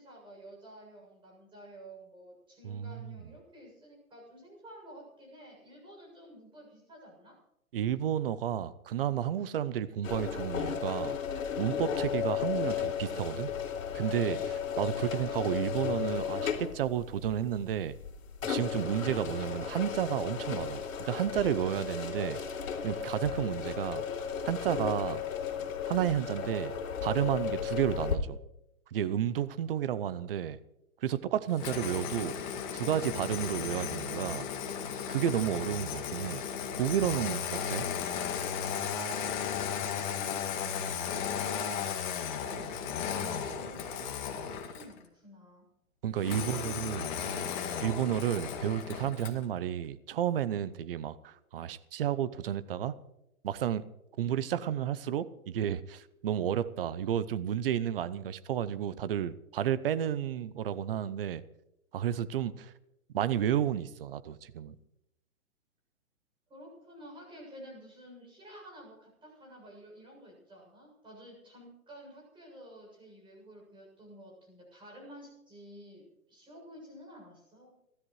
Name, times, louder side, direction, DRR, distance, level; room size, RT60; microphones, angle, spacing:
voice 1, 0.0-7.4 39.8-45.6 46.2-48.1 66.5-77.7, equal, 10° right, -2 dB, 7.5 m, -51 dB
voice 2, 2.6-3.1 7.7-11.2 11.6-13.5 13.9-17.9 18.4-22.4 22.8-24.0 24.4-25.2 25.9-26.8 27.0-28.4 28.9-30.6 31.0-32.4 32.7-34.5 35.1-36.4 36.8-37.9 46.0-47.1 47.4-47.5 47.8-52.9 53.4-53.8 54.2-61.4 61.9-62.7 63.1-64.8, right 10 dB, 40° right, 16 dB, 0.8 m, -31 dB
sound 1, 10.0-28.2, left 7 dB, 70° left, 3.3 m, -35 dB
Engine starting, 31.6-45.0 46.2-49.4, left 7 dB, 35° left, 2.0 m, -35 dB
30.0 x 13.0 x 3.2 m, 0.86 s
hypercardioid pair, 145°, 42 cm